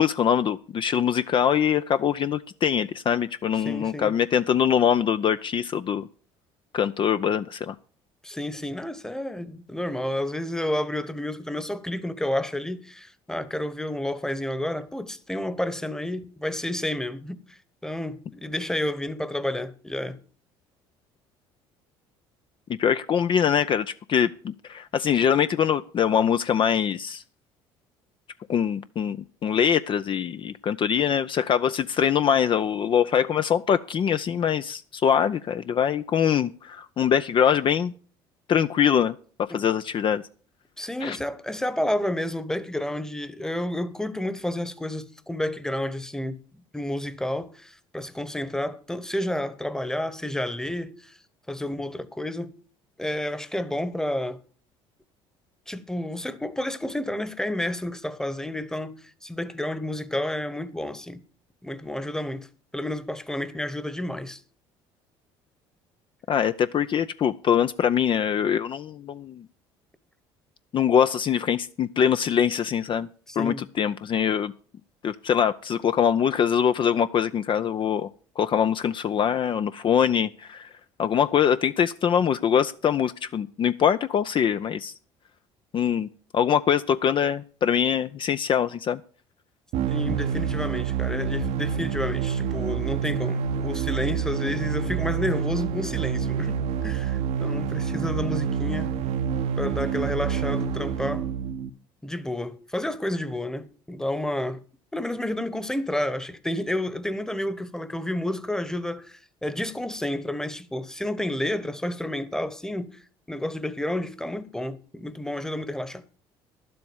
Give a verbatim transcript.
música, o nome do, do estilo musical e acabo ouvindo o que tem ali, sabe? Tipo, eu não, Sim, não acabo sim. me atentando no nome do, do artista ou do cantor, banda, sei lá. Sim, sim. Não, isso é normal. Às vezes eu abro o YouTube Music também, eu só clico no que eu acho ali. Ah, quero ouvir um lo-fizinho agora. Putz, tem um aparecendo aí, vai ser isso aí mesmo. Então, e deixa aí ouvindo pra trabalhar. Já é. E pior que combina, né, cara? Tipo, que, assim, geralmente quando é uma música mais, tipo, com, com, com letras e, e cantoria, né, você acaba se distraindo mais. O lo-fi começa um toquinho, assim, mais suave, cara. Ele vai com um, um background bem tranquilo, né, pra fazer as atividades. Sim, essa é a, essa é a palavra mesmo, background. Eu, eu curto muito fazer as coisas com background, assim, musical, para se concentrar, tanto, seja trabalhar, seja ler, fazer alguma outra coisa. É, acho que é bom para, tipo, você poder se concentrar, né? Ficar imerso no que você está fazendo. Então, esse background musical é muito bom, assim. Muito bom, ajuda muito. Pelo menos, particularmente, me ajuda demais. Ah, é até porque, tipo, pelo menos pra mim, né, eu, eu não, não, não gosto, assim, de ficar em, em pleno silêncio, assim, sabe? Por muito Sim, tempo, assim, eu, eu, sei lá, preciso colocar uma música, às vezes eu vou fazer alguma coisa aqui em casa, eu vou colocar uma música no celular ou no fone, alguma coisa, eu tenho que estar escutando uma música, eu gosto de escutar música, tipo, não importa qual seja, mas um, alguma coisa tocando é, pra mim é essencial, assim, sabe? sim, definitivamente, cara. É, de- definitivamente. Tipo, não tem como. O silêncio, às vezes, eu fico mais nervoso com o silêncio. Então, precisa da musiquinha para dar aquela relaxada, trampar de boa. Fazer as coisas de boa, né? Dar uma. Pelo menos me ajuda a me concentrar. Eu acho que tem. gente- Eu, eu tenho muito amigo que fala que ouvir música ajuda. É, desconcentra, mas, tipo, se não tem letra, só instrumental, assim, o negócio de background fica muito bom. Muito bom, ajuda muito a relaxar.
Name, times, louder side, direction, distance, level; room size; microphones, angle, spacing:
voice 1, 0.0-6.1 6.7-7.7 22.8-27.2 28.5-29.2 29.4-37.9 38.5-40.2 41.0-41.2 66.3-69.4 70.7-73.1 73.4-74.5 75.0-78.1 78.4-80.7 81.0-84.9 85.7-86.1 86.3-89.0, left 8 dB, 45° left, 0.5 m, -23 dB
voice 2, 3.6-4.1 8.2-20.2 39.5-39.6 40.8-46.4 46.7-51.2 51.5-52.6 53.0-54.4 55.7-61.2 61.6-62.5 62.7-64.4 73.3-73.6 89.9-98.9 99.6-101.3 102.0-104.6 104.9-113.0 113.3-116.0, left 1 dB, 5° left, 1.1 m, -30 dB
sound 1, 89.7-101.7, right 7 dB, 65° right, 0.9 m, -27 dB
11.5 x 7.7 x 7.1 m
supercardioid pair, 75°, 12 cm